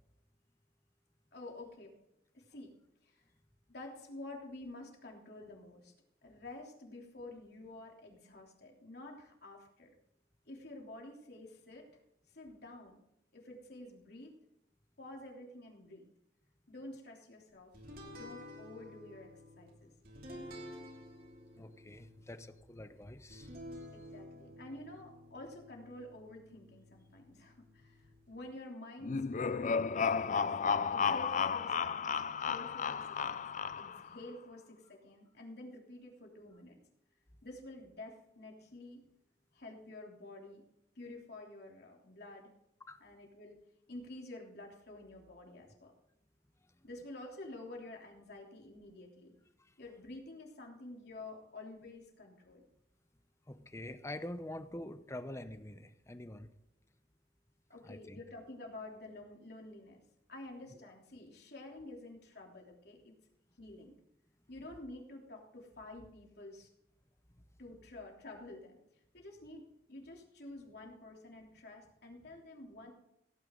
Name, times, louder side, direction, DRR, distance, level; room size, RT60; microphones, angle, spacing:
voice 1, 1.3-1.9 2.3-2.7 3.0-3.2 3.7-5.9 6.2-9.9 10.4-11.8 12.3-13.0 13.3-14.3 15.0-16.0 16.7-17.7 18.0-19.3 19.6-19.9 20.3-20.5 23.9-30.5 30.9-32.1 32.4-33.4 33.7-36.8 37.4-39.0 39.5-40.6 40.9-42.5 43.0-43.6 43.9-45.9 46.8-49.3 49.8-52.6 57.7-60.0 60.3-63.1 63.6-63.9 64.5-66.7 67.6-68.8 69.1-72.9, left 2 dB, 65° left, 0 dB, 3.3 m, -50 dB
sound 1, 17.7-28.4, left 1 dB, 60° right, 2.9 m, -52 dB
voice 2, 21.5-23.5 42.9-43.0 49.6-49.7 53.5-56.5 57.8-58.2, left 1 dB, 15° left, 11 dB, 0.8 m, -46 dB
sound 2, 29.0-34.1, left 6 dB, 45° left, 0.5 m, -33 dB
17.0 x 9.5 x 3.9 m, 0.80 s
head